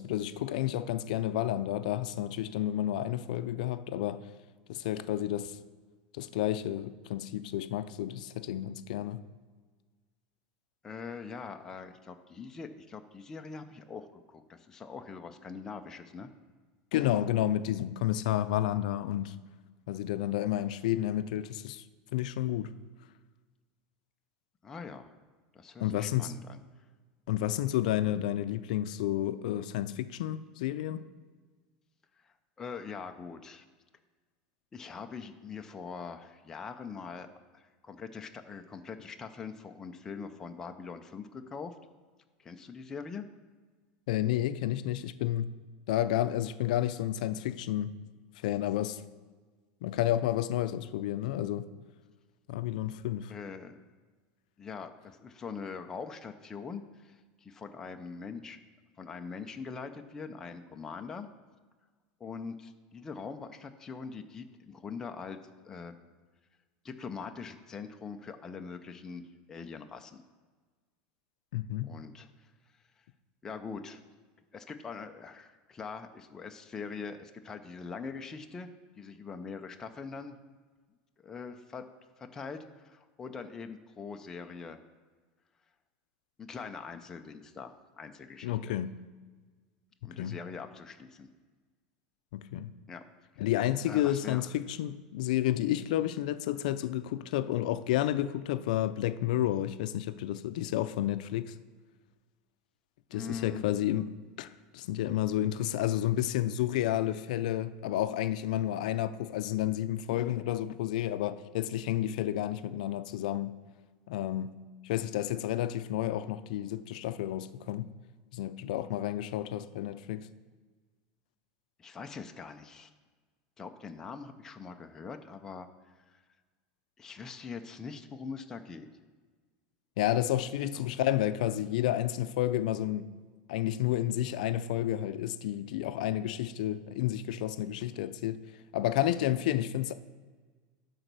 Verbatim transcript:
Also ich gucke eigentlich auch ganz gerne Wallander. Da hast du natürlich dann immer nur eine Folge gehabt, aber das ist ja quasi das, das gleiche Prinzip. So, ich mag so das Setting ganz gerne. Äh, ja, äh, ich glaube, die, Se ich glaub, die Serie habe ich auch geguckt. Das ist ja auch hier sowas Skandinavisches, ne? Genau, genau, mit diesem Kommissar Wallander und quasi der dann da immer in Schweden ermittelt. Das ist, finde ich schon gut. Ah ja, das hört Und sich was sind, spannend an. und was sind so deine, deine Lieblings so äh, Science-Fiction-Serien? Äh, ja, gut. Ich habe mir vor Jahren mal komplette, Sta äh, komplette Staffeln von, und Filme von Babylon fünf gekauft. Kennst du die Serie? Äh, nee, kenne ich nicht. Ich bin da gar, also ich bin gar nicht so ein Science-Fiction-Fan, aber es, man kann ja auch mal was Neues ausprobieren, ne? Also Babylon fünf. Äh, ja, das ist so eine Raumstation, die von einem Mensch, von einem Menschen geleitet wird, einem Commander. Und diese Raumstation, die dient im Grunde als äh, diplomatisches Zentrum für alle möglichen Alienrassen. Mhm. Und ja gut, es gibt eine, klar, ist U S-Serie, es gibt halt diese lange Geschichte, die sich über mehrere Staffeln dann äh, ver verteilt und dann eben pro Serie ein kleiner Einzeldings da, Einzelgeschichte, Okay, um die okay, Serie abzuschließen. okay. Ja, Die äh, einzige was wäre, Science-Fiction-Serie, die ich, glaube ich, in letzter Zeit so geguckt habe und auch gerne geguckt habe, war Black Mirror. Ich weiß nicht, ob dir das so, die ist ja auch von Netflix. Das ist ja quasi im, das sind ja immer so interessant, also so ein bisschen surreale Fälle, aber auch eigentlich immer nur einer pro, also es sind dann sieben Folgen oder so pro Serie, aber letztlich hängen die Fälle gar nicht miteinander zusammen. Ähm, ich weiß nicht, da ist jetzt relativ neu auch noch die siebte Staffel rausgekommen. Ich weiß nicht, ob du da auch mal reingeschaut hast bei Netflix. ich weiß jetzt gar nicht. Ich glaube, den Namen habe ich schon mal gehört, aber ich wüsste jetzt nicht, worum es da geht. Ja, das ist auch schwierig zu beschreiben, weil quasi jede einzelne Folge immer so ein, eigentlich nur in sich eine Folge halt ist, die, die auch eine Geschichte, in sich geschlossene Geschichte erzählt. Aber kann ich dir empfehlen, ich finde es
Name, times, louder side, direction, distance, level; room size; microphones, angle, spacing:
voice 1, 0.0-4.3 4.7-5.6 6.1-9.2 16.9-19.3 19.9-21.8 22.1-22.7 25.8-26.3 27.3-31.1 44.1-45.5 45.9-47.9 48.4-49.0 49.8-51.7 52.5-53.3 71.5-71.9 88.4-88.9 90.2-90.4 92.3-92.7 93.4-101.5 103.1-104.1 104.4-113.6 114.1-114.5 114.8-117.9 118.3-120.3 130.0-133.1 133.5-138.4 138.7-139.9, left 13 dB, 85° left, 0.4 m, -31 dB
voice 2, 10.8-16.3 24.6-25.1 25.5-26.6 32.2-33.6 34.7-37.3 37.5-41.7 42.4-43.3 53.3-53.8 54.6-58.6 59.0-61.3 62.2-65.4 65.6-65.9 66.8-69.2 69.5-70.2 71.8-72.3 73.4-74.0 74.5-78.7 79.0-80.4 81.2-81.8 82.2-84.8 86.4-88.8 90.0-91.3 92.9-93.0 93.8-94.4 103.1-103.6 121.8-122.9 123.6-125.7 126.1-126.2 127.0-128.9 130.7-130.9, left 5 dB, 15° left, 0.5 m, -43 dB
10.5 x 4.0 x 6.7 m
supercardioid pair, 170°, 4 cm